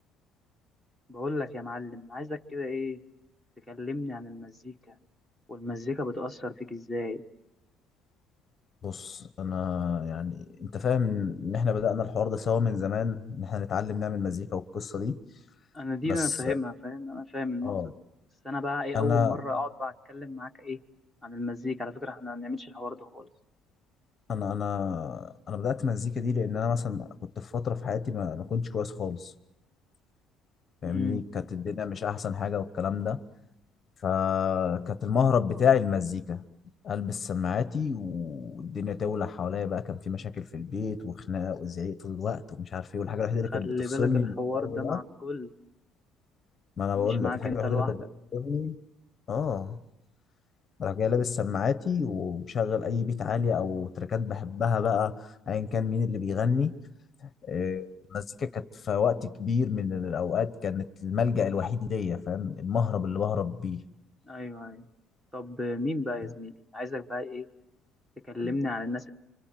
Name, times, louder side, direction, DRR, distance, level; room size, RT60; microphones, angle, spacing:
voice 1, 1.1-3.0 3.7-4.9 5.5-7.2 15.7-17.8 18.4-20.8 21.2-23.3 30.8-31.2 43.5-45.5 46.9-48.1 64.2-64.9 65.3-67.5 68.3-69.1, left 2 dB, 5° right, 10 dB, 1.3 m, -34 dB
voice 2, 8.8-15.2 16.1-16.5 17.6-17.9 18.9-19.4 24.3-27.1 27.4-29.3 30.8-31.2 31.5-33.2 34.0-36.4 36.8-43.7 44.0-45.0 46.8-47.8 48.3-48.7 49.3-49.8 50.8-55.1 55.5-56.7 57.5-63.8, left 6 dB, 30° left, 12 dB, 1.1 m, -29 dB
29.5 x 25.5 x 7.8 m, 0.89 s
cardioid pair, 160°, 0 cm